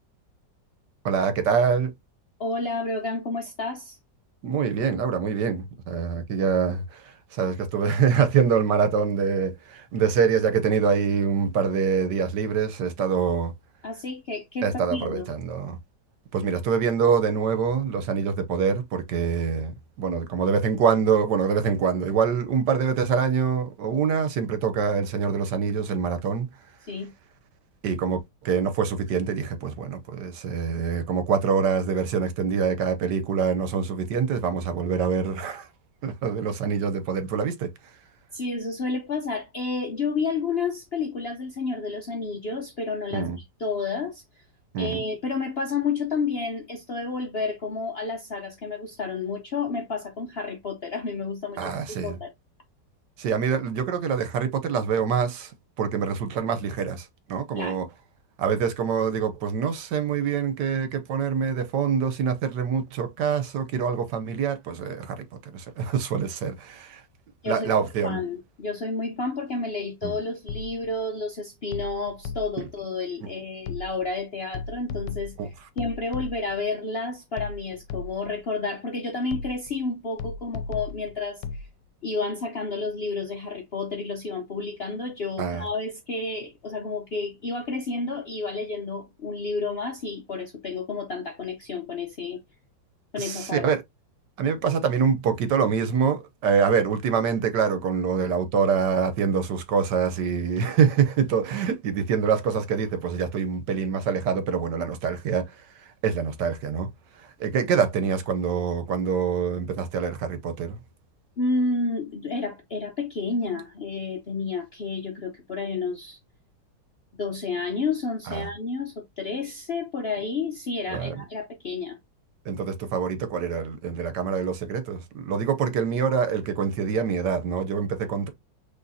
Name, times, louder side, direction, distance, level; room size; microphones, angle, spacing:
voice 1, 1.0-1.9 4.4-13.5 14.6-15.8 16.3-26.5 27.8-35.7 36.0-37.9 43.1-43.4 44.7-45.0 51.6-52.2 53.2-55.5 55.8-57.9 58.4-67.0 67.5-68.2 70.0-70.2 72.6-72.7 73.2-73.3 75.4-75.5 85.4-85.7 93.2-93.8 94.4-106.9 107.1-110.8 118.3-118.5 120.9-121.2 122.4-128.3, right 6 dB, 70° right, 1.4 m, -25 dB
voice 2, 2.4-4.0 13.8-15.3 26.9-27.1 38.3-43.3 43.6-44.2 44.8-52.3 57.5-57.8 67.4-67.7 68.0-75.4 75.8-81.4 82.0-92.4 93.1-93.7 111.4-116.2 117.2-122.0, left 3 dB, 55° left, 0.7 m, -30 dB
sound 1, 70.5-71.0 71.7-72.8 73.7-74.2 74.5-76.7 77.4-78.4 79.3-79.8 80.2-81.7, left 4 dB, 80° left, 1.3 m, -36 dB
6.0 x 3.2 x 2.7 m
omnidirectional pair, 1.9 m